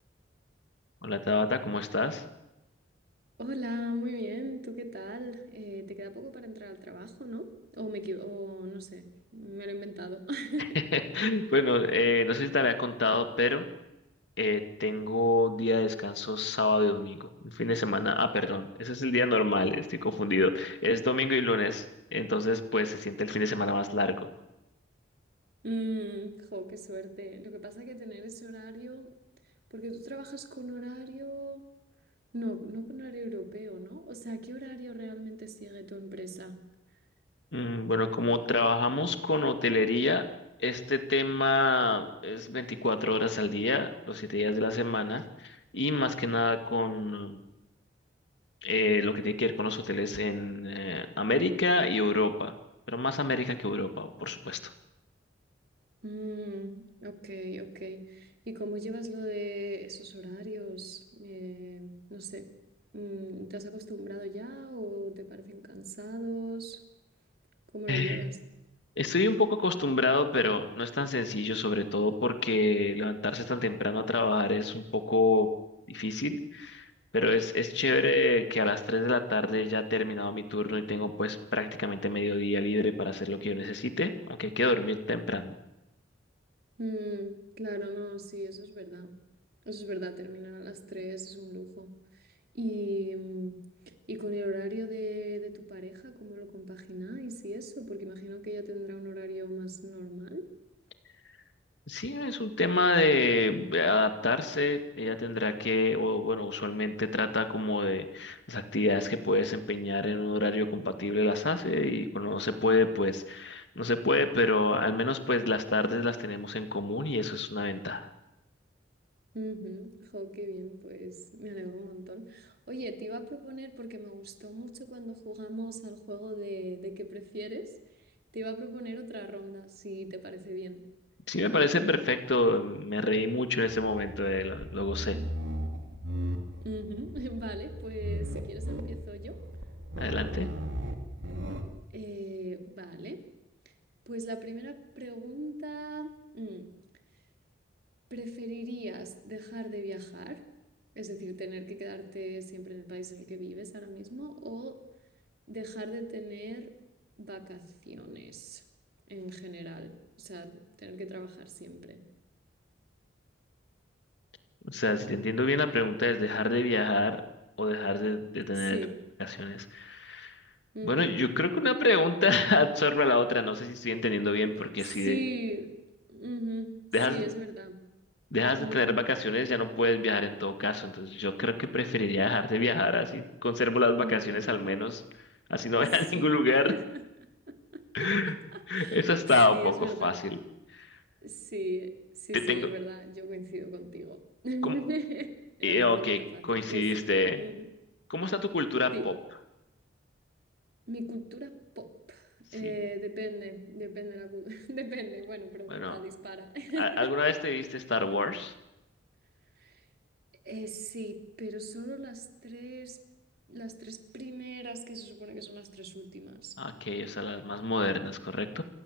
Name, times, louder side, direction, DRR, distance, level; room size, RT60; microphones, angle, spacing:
voice 1, 1.0-2.2 10.9-13.6 14.4-21.8 22.1-24.2 37.5-40.2 40.6-47.4 48.6-52.5 52.9-54.6 67.9-68.2 69.0-75.5 75.9-76.9 77.1-85.5 101.9-118.1 131.3-135.2 140.0-140.5 164.7-167.2 167.6-168.8 169.3-170.3 170.8-175.2 176.9-177.2 178.3-185.0 185.5-186.7 187.9-188.3 188.7-189.7 190.0-190.4 190.7-190.9 192.5-192.7 194.6-194.8 195.6-197.4 198.1-199.1 202.6-202.7 205.7-206.0 206.8-208.5 216.6-218.6, left 2 dB, 70° left, 8 dB, 2.2 m, -28 dB
voice 2, 3.4-10.7 25.6-29.1 29.7-31.6 32.3-36.6 56.0-62.5 62.9-66.8 67.7-68.4 86.8-89.1 89.6-91.9 92.5-93.6 94.1-100.5 119.3-127.7 128.3-130.8 136.6-139.4 141.9-143.2 144.1-146.7 148.1-150.4 150.9-154.7 155.5-156.7 157.2-158.6 159.1-162.0 168.5-168.9 170.7-171.1 175.0-175.7 176.1-176.7 177.1-177.8 178.6-178.9 184.0-184.5 185.8-186.3 186.6-187.0 187.5-189.0 189.5-190.2 191.2-191.9 192.2-194.2 194.4-195.3 195.6-196.9 197.4-197.7 198.9-199.1 200.9-207.1 209.6-209.7 210.4-213.0 213.5-216.5, right 1 dB, 55° right, 6 dB, 3.3 m, -39 dB
sound 1, 133.7-141.6, equal, 75° right, 3.2 m, -37 dB
29.0 x 24.0 x 8.2 m, 0.93 s
head